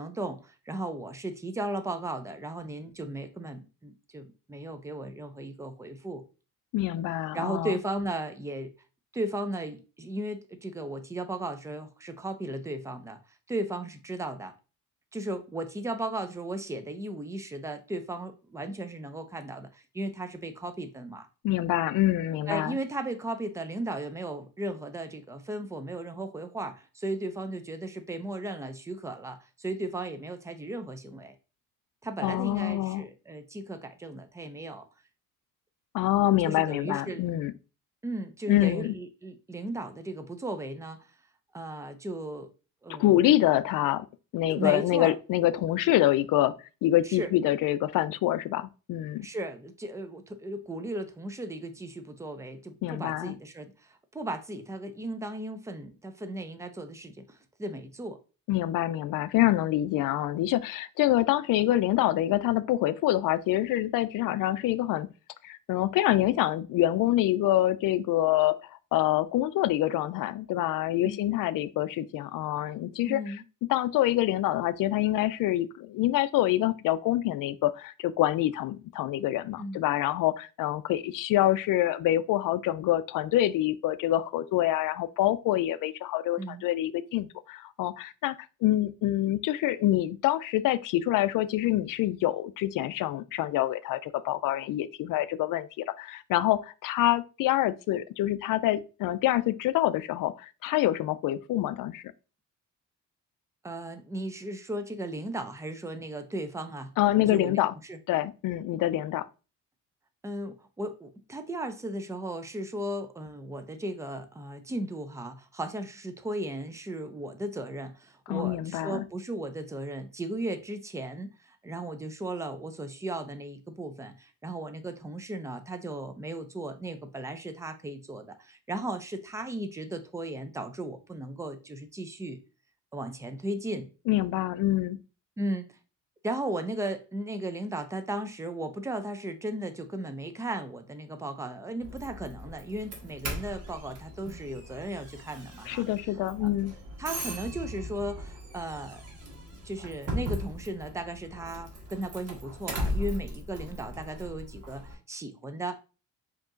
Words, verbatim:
能动，然后我是提交了报告的，然后您就没根本嗯就没有给我任何一个回复。明白，然后对哦。方呢也对方呢，因为这个我提交报告的时候是 copy 了对方的，对方是知道的。就是我提交报告的时候，我写的一五一十的，对方完全是能够看到的，因为他是被 copy 的嘛。明白，嗯，明呃，因白。为他被 copy 的，领导又没有任何的这个吩咐，没有任何回话所以对方就觉得是被默认了、许可了，所以对方也没有采取任何行为。他本来他应该哦。是，呃，即刻改正的，他也没有。哦，明就是等白明白，于是嗯。嗯，就是等于嗯。领领领导的这个不作为呢，呃，就鼓励呃的他那个那个没错儿。那个同事的一个一个继续是。的这个犯错是吧？嗯。是，这呃，我同鼓励了同事的一个继续不作为，就不把自己明白。的事儿不把自己他的应当应分他分内应该做的事情，他就没做。明白明白，非常能理解啊。的确，这个当时一个领导的一个他的不回复的话，其实是在职场上是一个很嗯，非常影响员工的一个这个，呃，工作的一个状态，对吧？一个心态的一个事情，啊。其实嗯。当作为一个领导的话，其实他应该是一个应该作为一个比较公平的一个这管理层层的一个人嘛，对嗯。吧？然后，嗯，可以需要是维护好整个团队的一个这个合作呀，然后包括也维持好这个团嗯。队的一个进度。哦，那嗯嗯，就是你当时在提出来说，其实你是有之前上上交给他这个报告人也提出来这个问题了，然后他第二次就是他在呃，第二次知道的时候，他有什么回复吗？当时？呃，你是说这个领导还是说那个对方啊？呃，那个就是我那同领导，事？对，嗯，你的领导。嗯，我我他第二次的时候是说，嗯，我的这个，呃，进度哈，好像是拖延是我的责任。哦，我说明白。不是我的责任，几个月之前，然后我就说了我所需要的那一个部分，然后我那个同事呢，他就没有做，那个本来是他可以做的，然后是他一直的拖延，导致我不能够就是继续往前推进。明白，嗯。嗯，然后我那个那个领导他当时我不知道他是真的就根本没看我的那个报告，呃，那不太可能的，因为每个人的报告他都是有责任要去看的嘛哈。是的是的，嗯。呃，他可能就是说，呃，就是那个同事呢，大概是他跟他关系不错吧，因为每一个领导大概都有几个喜欢的。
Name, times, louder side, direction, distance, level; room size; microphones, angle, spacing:
voice 1, 0.0-6.2 7.3-8.7 9.1-13.2 13.5-14.5 15.1-21.3 22.5-31.4 32.0-34.8 36.4-37.2 38.0-41.1 41.5-42.5 42.8-43.2 44.5-45.1 47.0-47.3 49.2-58.2 71.0-71.2 73.1-73.4 79.6-79.8 86.4-86.6 103.6-106.9 107.3-108.0 110.2-132.4 132.9-133.9 135.4-135.8 136.2-146.5 147.0-149.0 149.6-155.8, right 1 dB, 10° right, 0.5 m, -36 dB
voice 2, 6.7-7.7 21.4-22.8 32.2-33.0 35.9-37.5 38.5-38.9 43.0-44.1 44.3-46.6 46.8-49.3 52.8-53.4 58.5-65.1 65.4-68.6 68.9-73.4 73.7-88.4 88.6-102.0 107.0-107.7 108.1-109.3 118.3-119.0 134.1-135.0 145.7-146.7, left 14 dB, 65° left, 0.5 m, -26 dB
Doorbell, 141.8-154.9, equal, 45° right, 1.5 m, -38 dB
4.9 x 3.0 x 3.7 m
cardioid pair, 145°, 34 cm